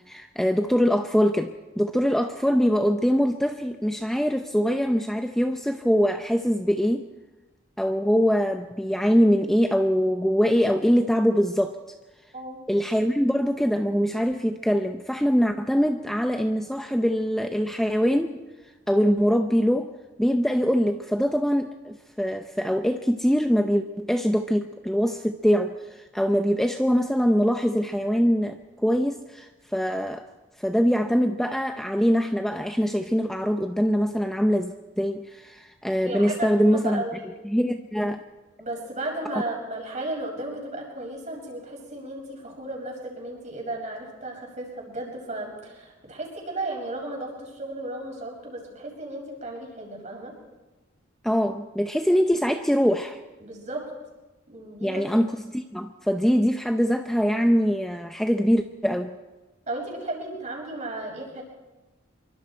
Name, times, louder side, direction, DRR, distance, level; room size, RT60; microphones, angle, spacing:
voice 1, 0.0-7.1 7.8-12.0 12.7-18.3 18.9-19.9 20.2-30.2 30.6-37.0 37.4-38.2 51.2-53.2 54.8-59.2, equal, ahead, 5 dB, 0.7 m, -23 dB
voice 2, 36.0-37.3 38.6-50.3 53.4-53.9 54.5-55.0 59.7-61.4, right 2 dB, 35° right, 0 dB, 6.5 m, -34 dB
26.5 x 23.5 x 4.5 m, 1.2 s
head